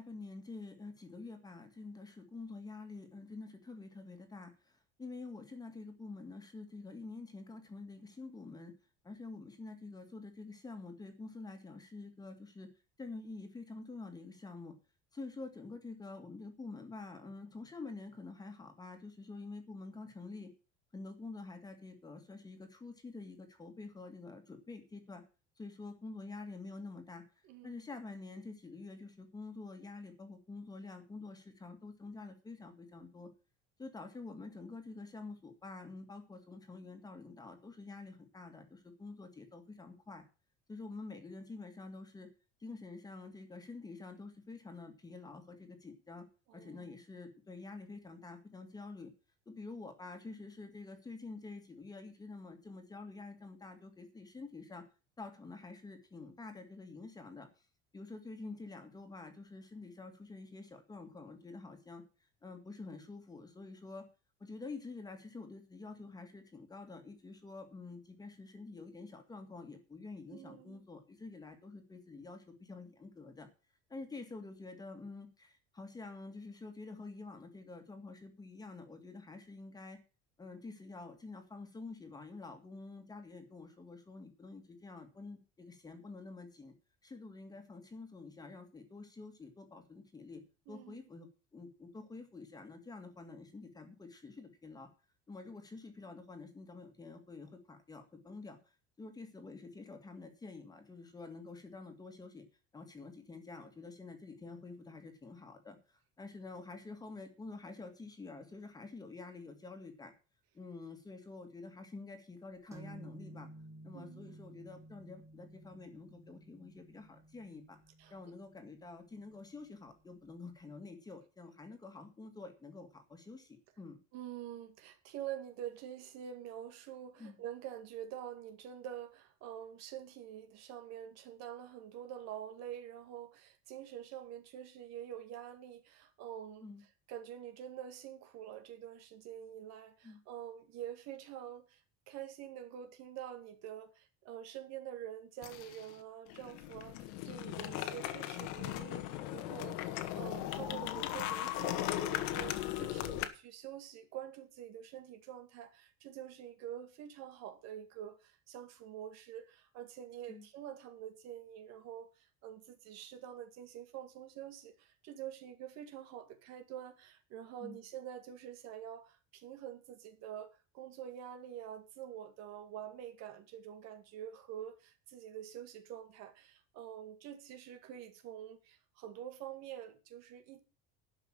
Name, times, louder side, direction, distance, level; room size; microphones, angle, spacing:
voice 1, 0.0-8.7 9.0-12.7 13.0-14.8 15.1-20.5 20.9-25.2 25.6-27.2 27.6-33.3 33.8-40.2 40.7-42.3 42.6-46.3 46.5-49.1 49.5-54.8 55.2-57.5 57.9-62.0 62.4-64.1 64.4-73.5 73.9-80.0 80.4-86.7 87.0-90.4 90.7-94.9 95.3-98.6 99.0-102.4 102.7-105.8 106.2-110.1 110.5-113.5 113.8-117.8 118.1-124.0 127.2-127.4 136.6-136.8 140.0-140.2 147.6-147.8 160.3-160.4 167.6-167.8, left 3 dB, 10° left, 2.0 m, -48 dB
voice 2, 46.5-47.0 70.3-70.8 90.7-91.0 113.9-114.4 118.0-118.1 124.1-136.7 137.1-180.6, right 10 dB, 60° right, 2.2 m, -46 dB
sound 1, 112.7-120.2, right 1 dB, 10° right, 2.2 m, -54 dB
sound 2, 145.4-145.9 146.3-153.3, left 14 dB, 85° left, 1.7 m, -38 dB
12.0 x 5.9 x 8.9 m
cardioid pair, 165°, 30 cm